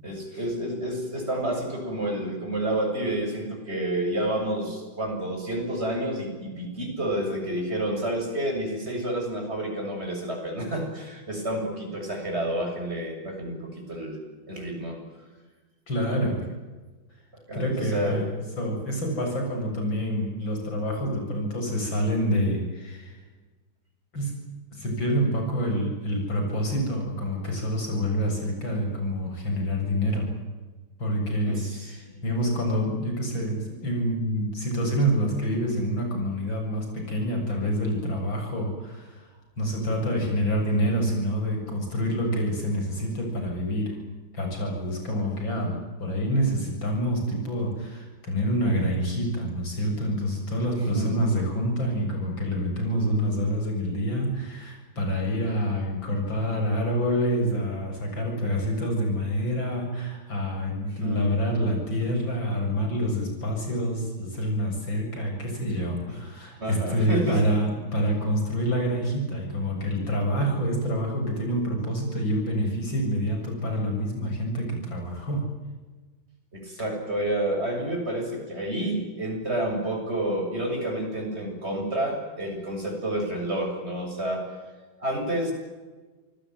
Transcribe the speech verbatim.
Es, es, es, es, es tan básico como el, como el agua tibia. Yo siento que ya vamos, ¿cuánto? doscientos años y, y piquito desde que dijeron, ¿sabes qué? dieciséis horas en la fábrica no merece la pena. Está un poquito exagerado, bájenle, bájenle un poquito el, el ritmo. Claro. Creo O que sea, eso, eso pasa cuando también los trabajos de pronto se salen de, pues, se pierde un poco el, el propósito, como que solo se vuelve acerca de cómo generar dinero. Porque, es, digamos, cuando, yo qué sé, en situaciones en las que vives en una comunidad más pequeña, tal vez el trabajo no se trata de generar dinero, sino de construir lo que se necesite para vivir. ¿Cachado? Es como que, ah, por ahí necesitamos, tipo, tener una granjita, ¿no es cierto? Entonces todas las personas se juntan y como que le metemos unas horas en el día para ir a cortar árboles, a sacar pedacitos de madera, a labrar la tierra, a armar los espacios, hacer una cerca, qué sé yo, ajá. este, para, para construir la granjita. Y como que el trabajo es trabajo que tiene un propósito y un beneficio inmediato para la misma gente que trabajó. Exacto, eh, a mí me parece que ahí entra un poco, irónicamente entra en contra el concepto del reloj, ¿no? O sea, antes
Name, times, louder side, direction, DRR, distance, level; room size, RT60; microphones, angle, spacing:
voice 1, 0.0-14.2 14.5-15.0 16.1-16.3 17.5-18.2 31.4-32.0 50.9-51.2 60.8-61.3 66.1-66.2 66.6-67.4 76.5-84.5 85.0-85.5, right 1 dB, 30° right, 2 dB, 7.8 m, -29 dB
voice 2, 15.9-16.5 17.5-18.2 18.6-23.2 24.1-30.3 31.0-39.3 39.6-44.0 44.3-75.5, equal, 65° left, 2 dB, 8.2 m, -27 dB
28.0 x 19.0 x 9.3 m, 1.3 s
omnidirectional pair, 2.3 m